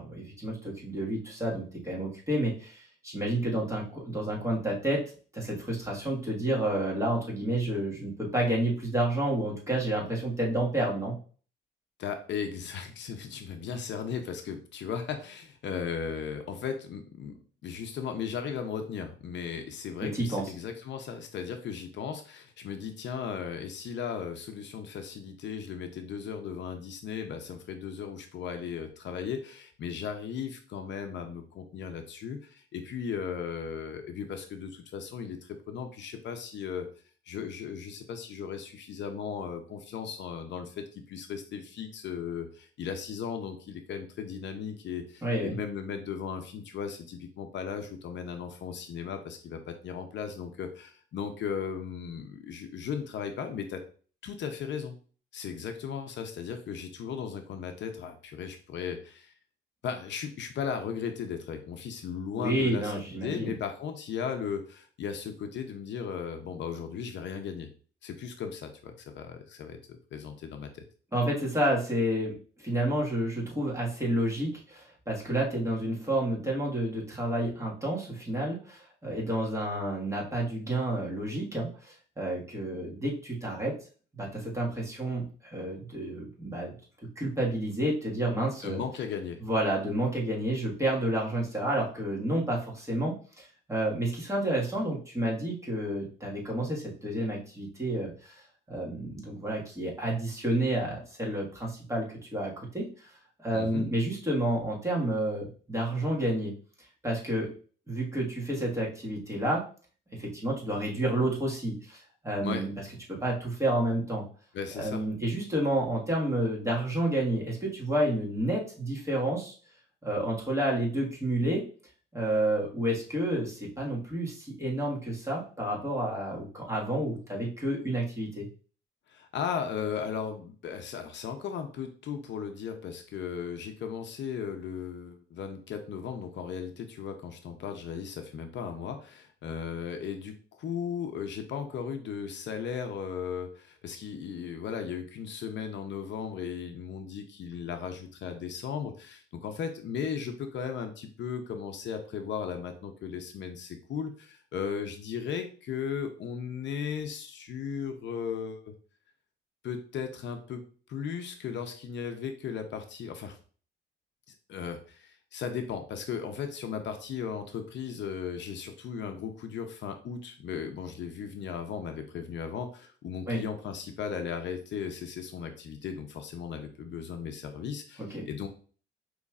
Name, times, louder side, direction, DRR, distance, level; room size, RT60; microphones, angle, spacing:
voice 1, 0.0-5.0 5.3-11.2 20.0-20.5 45.2-45.6 62.3-63.6 71.1-83.7 84.1-86.7 87.1-88.8 89.4-103.1 103.4-106.5 107.0-107.5 107.9-109.7 110.1-112.7 113.1-114.2 114.8-119.5 120.0-121.6 122.1-128.5 173.3-173.4 178.0-178.3, right 1 dB, 15° right, -3 dB, 1.6 m, -30 dB
voice 2, 12.0-36.9 37.3-53.8 54.2-55.0 55.3-59.3 59.8-67.7 68.0-70.8 88.6-89.4 103.5-103.9 112.4-112.7 114.5-115.0 129.1-158.7 159.6-160.6 160.9-163.4 164.5-178.5, left 7 dB, 65° left, 6 dB, 0.6 m, -36 dB
5.3 x 3.0 x 2.4 m, 0.41 s
cardioid pair, 90°, 20 cm